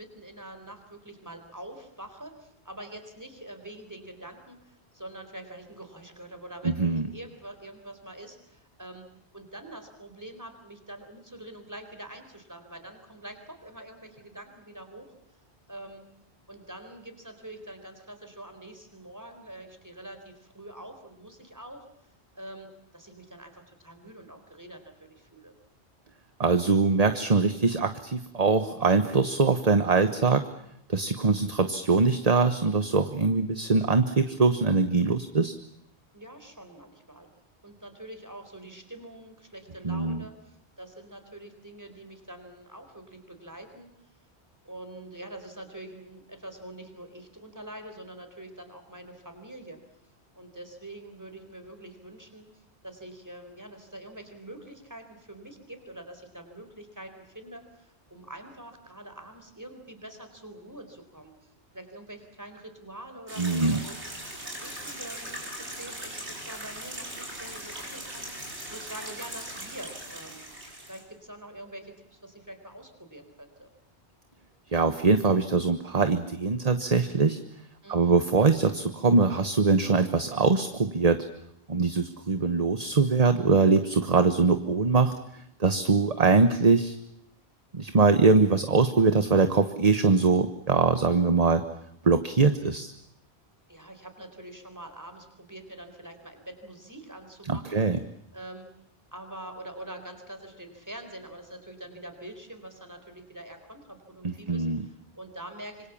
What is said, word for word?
mitten in der Nacht wirklich mal aufwache, aber jetzt nicht äh, wegen den Gedanken, sondern vielleicht, weil ich ein Geräusch gehört habe oder wenn Mhm. irgendwas, irgendwas mal ist. Ähm, und dann das Problem habe, mich dann umzudrehen und gleich wieder einzuschlafen, weil dann kommen gleich pop, immer irgendwelche Gedanken wieder hoch. Ähm, und dann gibt es natürlich dann ganz klassisch schon am nächsten Morgen, äh, ich stehe relativ früh auf und muss ich auch, ähm, dass ich mich dann einfach total müde und auch gerädert natürlich fühle. Also, du merkst schon richtig aktiv auch Einfluss so auf deinen Alltag, dass die Konzentration nicht da ist und dass du auch irgendwie 'n bisschen antriebslos und energielos bist? Ja, schon manchmal. Und natürlich auch so die Stimmung, schlechte Mhm. Laune, das sind natürlich Dinge, die mich dann auch wirklich begleiten. Und ja, das ist natürlich etwas, wo nicht nur ich drunter leide, sondern natürlich dann auch meine Familie. Und deswegen würde ich mir wirklich wünschen, dass ich, ähm, ja, dass es da irgendwelche Möglichkeiten für mich gibt oder dass ich da Möglichkeiten finde, um einfach gerade abends irgendwie besser zur Ruhe zu kommen. Vielleicht irgendwelche kleinen Rituale oder so, weil ich ähm, verstehe es, es ist ja bei mir wirklich so, dass ich, wo ich sage, ja, das wirkt. Ähm, vielleicht gibt es da noch irgendwelche Tipps, was ich vielleicht mal ausprobieren könnte. Ja, auf jeden Fall habe ich da so 'n paar Ideen tatsächlich. Aber Mhm. bevor ich dazu komme, hast du denn schon etwas ausprobiert, um dieses Grübeln loszuwerden oder erlebst du grade so 'ne Ohnmacht, dass du eigentlich nicht mal irgendwie was ausprobiert hast, weil der Kopf eh schon so, ja, sagen wir mal, blockiert ist? Ja, ich habe natürlich schon mal abends probiert, mir dann vielleicht mal im Bett Musik anzumachen, Okay. ähm, aber oder oder ganz klassisch den Fernsehen, aber das ist natürlich dann wieder Bildschirm, was dann natürlich wieder eher kontraproduktiv ist. Mhm. Und da merke ich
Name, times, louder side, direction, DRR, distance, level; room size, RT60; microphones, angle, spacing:
voice 1, 0.0-9.1 9.3-15.1 15.7-16.0 16.5-21.8 22.3-25.5 36.1-37.3 37.6-43.9 44.6-49.8 50.3-70.5 70.9-73.7 77.8-78.2 93.7-97.8 98.3-98.7 99.1-105.9, right 1 dB, 15° right, 7 dB, 4.2 m, -45 dB
voice 2, 6.6-7.1 26.4-30.4 30.9-35.5 39.8-40.2 63.4-63.8 74.7-77.4 77.9-81.3 81.7-85.1 85.6-87.0 87.7-91.6 92.0-92.9 97.5-98.0 104.2-104.8, right 4 dB, 35° right, 9 dB, 1.2 m, -22 dB
sound 1, 63.3-71.0, right 1 dB, 85° right, 6.7 m, -39 dB
26.5 x 25.0 x 7.2 m, 0.77 s
omnidirectional pair, 1.1 m